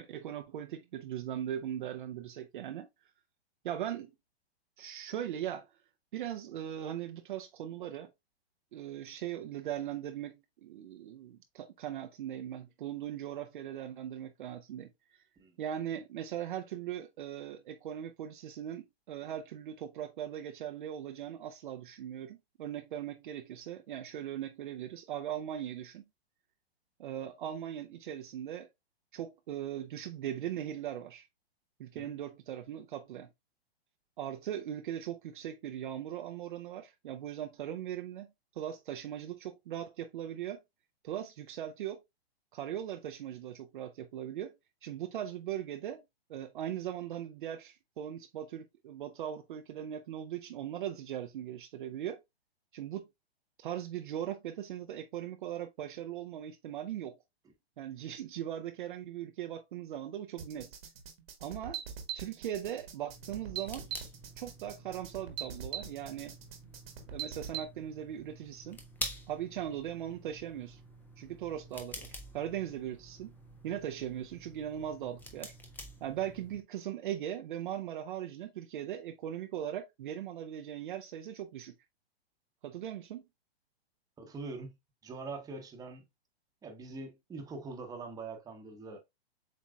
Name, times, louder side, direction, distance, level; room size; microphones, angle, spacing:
voice 1, 0.0-2.9 3.6-4.1 4.8-5.7 6.1-8.1 8.7-14.9 15.6-26.0 27.0-28.7 29.1-31.2 31.8-33.3 34.2-38.3 38.6-40.6 41.0-42.0 42.5-44.5 44.8-46.0 46.3-52.2 52.7-53.1 53.6-57.2 57.8-60.7 61.4-61.8 62.1-63.9 64.4-66.4 67.1-68.8 69.3-70.8 71.2-73.3 73.6-75.5 76.0-81.7 82.6-83.2, right 10 dB, 50° right, 0.6 m, -39 dB
sound 1, 60.4-67.6, right 9 dB, 65° right, 1.5 m, -42 dB
Pen clicking, 63.1-76.6, left 1 dB, 5° left, 0.5 m, -48 dB
voice 2, 84.2-84.7 85.0-86.0 86.6-89.0, right 3 dB, 10° right, 0.9 m, -43 dB
7.4 x 3.1 x 2.3 m
hypercardioid pair, 125°, 32 cm